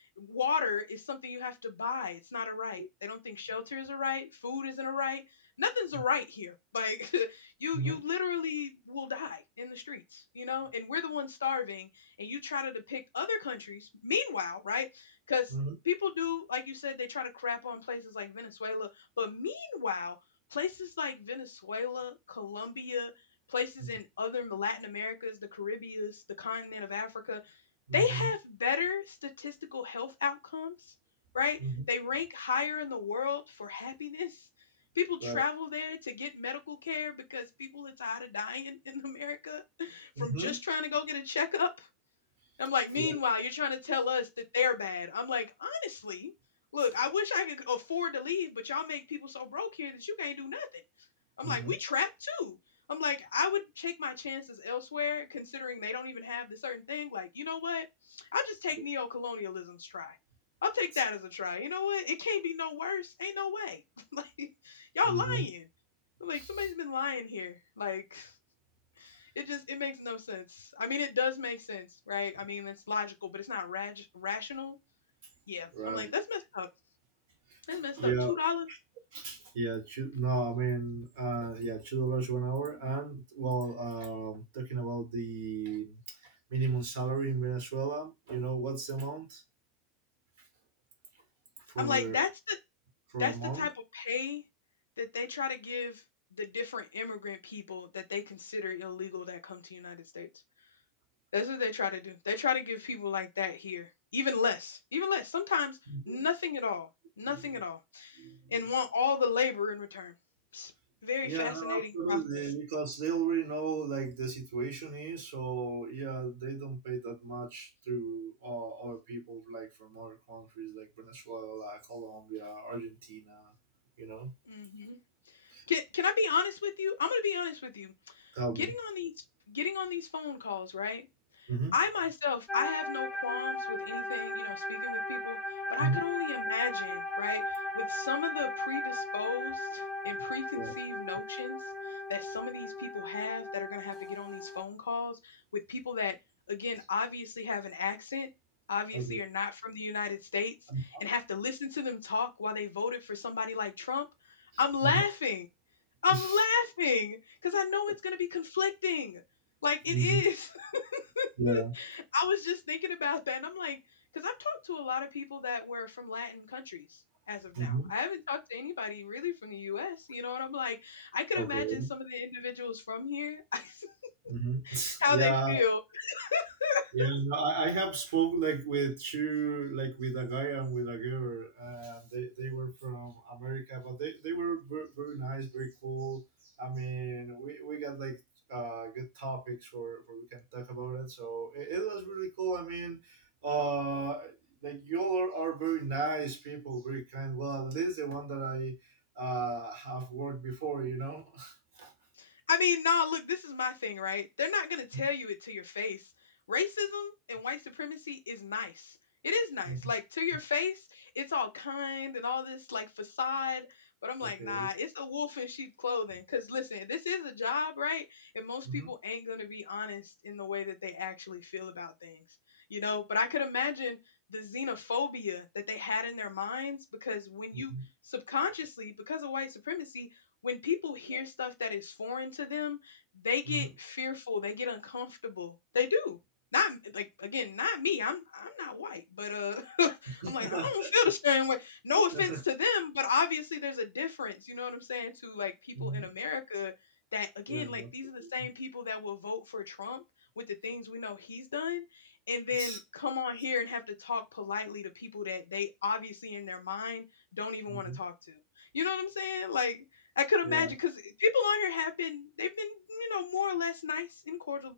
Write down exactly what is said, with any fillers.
Water is something you have to buy. It's not a right. They don't think shelter is a right. Food isn't a right. Nothing's a right here. Like you, you Mhm. literally will die in the streets, you know. And we're the ones starving, and you try to depict other countries. Meanwhile, right? Because Mhm. people do, like you said, they try to crap on places like Venezuela, but meanwhile, places like Venezuela, Colombia, places in other Latin Americas, the Caribbeans, the continent of Africa, they Mhm. have better statistical health outcomes, right? Mhm. They rank higher in the world for happiness. People Right. travel there to get medical care because people are tired of dying in America from just Mhm. trying to go get a checkup. I'm like, Yeah. meanwhile, you're trying to tell us that they're bad. I'm like, honestly, look, I wish I could afford to leave, but y'all make people so broke here that you can't do nothing. I'm like, we Mhm. trapped too. I'm like, I would take my chances elsewhere, considering they don't even have the certain thing. Like, you know what? I'll just take neo-colonialism's try. I'll take that as a try. You know what? It can't be no worse. Ain't no way. Like, y'all Mhm. lying. Like, somebody's been lying here. Like, it just it makes no sense. I mean, it does make sense, right? I mean, it's logical, but it's not rag- rational. Yeah, I'm like, Right. that's messed up. That's messed up. Yeah. Two dollars. Yeah. Two, no, I mean, uh, yeah, two dollars one hour, and well, um, talking about the minimum salary in Venezuela. You know what's the amount I'm like, for that's the for a that's the month? type of pay that they try to give the different immigrant people that they consider illegal that come to United States. That's what they try to do. They try to give people like that here even less, even less. Sometimes nothing at all, nothing at all, and want all the labor in return. Psst, very Yeah, no, fascinating process. absolutely, because they already know like the situation is, so yeah, they don't pay that much to uh, other people like from other countries like Venezuela, Colombia, Argentina. You know, hmm Can Can I be honest with you? I'm gonna be honest with you. tell Getting me. on these getting on these phone calls, right? Mm-hmm. I myself, I have no qualms with anything, you know, speaking with people, but I could only imagine, right, with some of the predisposed and preconceived notions that some of these people have that are going to have to get on these phone calls with people that, again, obviously have an accent, obviously Okay. are not from the United States, and have to listen to them talk while they voted for somebody like Trump. I'm Mhm. laughing. I'm laughing because I know it's going to be conflicting. Like it Mhm. is. Yeah. I was just thinking about that, and I'm like, because I've talked to a lot of people that were from Latin countries as of now. I Mhm. haven't talked to anybody really from the U S, you know, and I'm like, I could imagine Okay. some of the individuals from here, Mhm. how they Yeah. feel. Yeah, no, I I have spoke like with two, like with a guy and with a girl. Uh, they they were from America, but they, they were very, very nice, very cool. I mean, we, we got like uh, good topics for, for we can talk about it. So it, it was really cool. I mean, uh, like you all are, are very nice people, very kind. Well, at least the one that I uh, have worked before, you know. I mean, nah, look, this is my thing, right? They're not going to tell you it to your face. Racism and white supremacy is nice. It is nice. Mhm. Like, to your face, it's all kind and all this, like, facade. But I'm like, Okay. nah, it's a wolf in sheep clothing. Because, listen, this is a job, right? And most Mhm. people ain't going to be honest in the way that they actually feel about things, you know? But I could imagine the xenophobia that they had in their minds because when you Mhm. subconsciously, because of white supremacy, when people hear stuff that is foreign to them, they get Mhm. fearful, they get uncomfortable. They do. Not like again, not me. I'm I'm not white, but uh I'm like I don't feel the same way. No offense to them, but obviously there's a difference, you know what I'm saying, to like people in Mhm. America that Yeah, again, like these are the absolutely. same people that will vote for Trump with the things we know he's done and then come on here and have to talk politely to people that they obviously in their mind don't even want to Mhm. talk to. You know what I'm saying? Like I could Yeah. imagine because people on here have been they've been you know more or less nice and cordial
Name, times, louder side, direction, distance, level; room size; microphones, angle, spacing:
voice 1, 0.2-5.2 5.6-15.5 15.8-20.2 20.5-23.1 23.5-27.4 27.9-30.8 31.3-31.6 31.9-34.5 35.0-41.9 42.6-46.3 46.7-50.8 51.4-52.6 52.9-60.2 60.6-63.8 64.1-65.7 66.2-68.3 69.0-74.8 75.5-76.7 77.7-78.1 78.4-78.7 91.8-92.6 93.2-94.4 95.0-96.0 96.3-100.3 101.3-105.8 106.1-106.9 107.2-108.2 108.5-110.1 110.5-110.7 111.0-112.4 124.5-125.0 125.7-129.1 129.5-131.1 131.4-135.4 135.7-141.6 141.9-146.2 146.5-148.3 148.7-154.1 154.6-155.5 156.0-159.2 159.6-163.8 164.1-167.0 167.3-173.9 174.6-177.1 202.2-206.0 206.5-209.0 209.2-213.7 214.0-222.2 222.7-224.0 224.3-227.7 228.0-230.1 230.4-236.2 236.5-246.7 247.1-250.0 250.4-257.0 257.3-259.8 260.2-264.7, left 6 dB, 80° left, 0.4 m, -33 dB
voice 2, 27.9-28.3 31.6-31.8 35.2-35.4 40.2-40.6 43.0-43.2 51.4-51.8 65.0-65.4 66.3-66.7 75.7-76.2 77.5-78.4 79.1-89.4 91.7-92.2 93.1-93.7 105.9-106.2 107.3-107.5 108.2-108.4 111.2-123.5 124.0-124.3 125.5-125.6 128.3-128.7 131.5-131.7 135.8-136.0 140.5-140.7 148.9-149.2 150.7-151.0 154.8-155.0 156.1-156.4 159.9-160.2 161.4-161.7 167.5-167.9 171.3-171.9 174.3-175.6 176.9-186.2 186.6-188.2 188.5-194.3 194.6-198.8 199.2-201.9 204.9-205.1 209.6-209.8 214.2-214.7 218.6-218.9 227.5-227.8 231.1-231.2 233.5-233.7 240.2-240.9 242.1-242.4 245.8-246.1 247.5-247.9 248.2-248.3 252.5-252.8 257.7-258.0 260.4-260.7, right 4 dB, 70° right, 0.9 m, -35 dB
sound 1, 132.5-144.6, left 1 dB, 25° left, 0.5 m, -37 dB
2.4 x 2.0 x 3.5 m
figure-of-eight pair, 80°, 0 cm